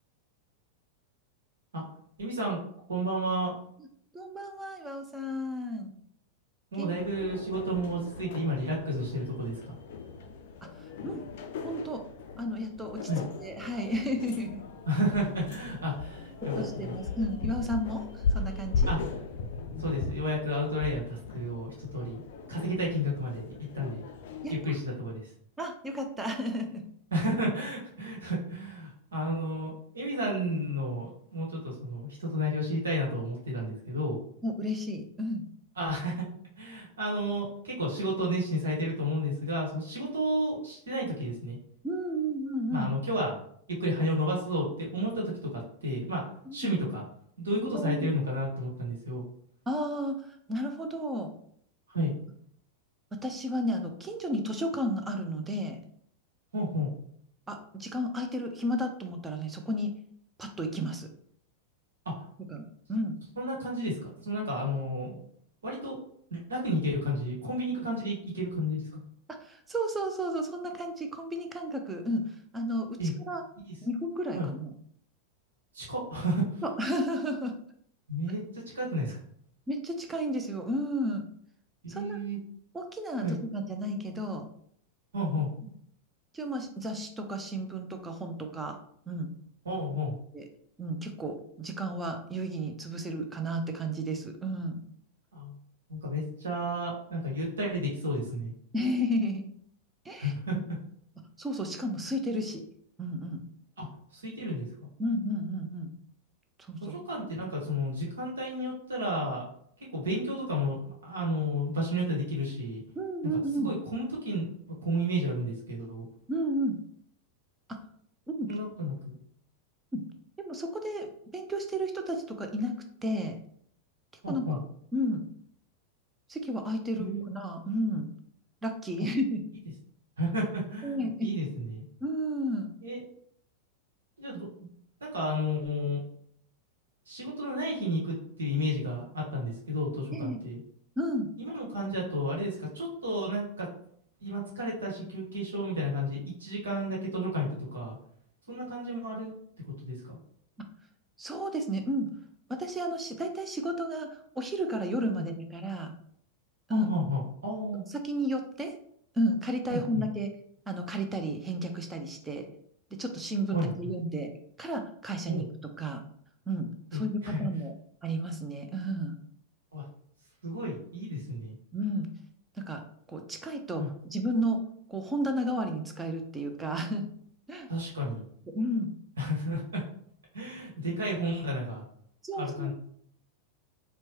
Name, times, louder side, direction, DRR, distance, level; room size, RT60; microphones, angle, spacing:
voice 1, 2.2-2.6 2.9-3.5 6.7-9.8 13.1-13.2 14.9-16.9 18.8-19.0 19.8-22.2 22.5-23.5 23.7-24.0 24.5-25.3 27.1-34.2 35.8-36.3 36.6-41.6 42.7-43.3 43.7-46.2 46.5-47.0 47.4-49.2 51.9-52.1 56.5-56.9 62.0-62.1 63.4-64.0 64.2-65.2 65.6-66.0 66.3-69.0 73.0-73.1 73.6-73.7 74.3-74.5 75.7-76.6 78.1-79.2 81.8-82.4 83.2-83.4 85.1-85.5 89.6-90.2 95.3-95.6 95.9-98.5 100.2-100.6 103.8-103.9 104.1-104.9 106.8-109.4 109.9-112.8 113.6-114.5 114.8-116.1 118.5-119.1 124.2-124.6 127.0-127.3 130.2-131.8 132.8-133.0 134.2-134.5 135.0-136.0 137.1-140.6 141.4-143.7 144.2-148.0 148.5-149.3 149.8-150.2 155.1-155.3 156.7-157.8 159.7-160.0 163.5-163.7 165.3-165.4 166.9-167.4 169.7-169.8 170.4-171.6 173.8-173.9 177.7-178.2 179.2-179.8 180.3-181.8 182.4-182.7, equal, 70° right, -3 dB, 1.2 m, -32 dB
voice 2, 4.1-5.9 6.8-6.9 11.0-11.2 11.6-12.0 12.4-13.1 13.4-14.6 16.4-18.9 24.4-24.7 25.6-26.8 34.4-35.4 41.8-42.9 46.5-46.7 47.7-48.1 49.7-51.3 53.1-55.8 57.5-60.0 60.4-61.1 62.5-62.6 62.9-63.2 69.3-72.3 72.5-73.0 73.3-73.4 73.8-74.7 76.6-77.5 79.7-81.2 81.9-82.2 82.7-83.2 83.5-84.5 86.3-88.8 89.1-89.3 90.3-90.4 90.8-94.8 98.7-99.5 100.1-100.6 101.4-102.6 103.0-103.4 105.0-105.9 106.7-106.9 113.0-113.7 116.3-116.8 117.7-117.8 118.4-118.5 119.9-120.0 120.4-122.8 123.0-123.4 124.3-124.6 124.9-125.3 126.3-128.1 128.6-129.4 130.8-131.3 132.0-132.7 140.1-140.4 141.0-141.3 151.2-152.1 152.5-154.1 154.4-155.9 156.7-156.9 158.0-158.7 159.2-160.3 160.7-162.5 162.9-164.3 164.6-165.4 165.8-166.0 166.5-167.7 168.0-169.2 171.7-172.1 172.6-172.8 173.1-174.6 174.9-177.1 177.5-177.7 178.5-178.9 182.2-182.7, equal, 15° right, 5 dB, 0.6 m, -32 dB
sound 1, 7.0-24.6, left 4 dB, 55° left, 0.4 m, -37 dB
4.3 x 2.2 x 2.9 m, 0.65 s
figure-of-eight pair, 90°, 0 cm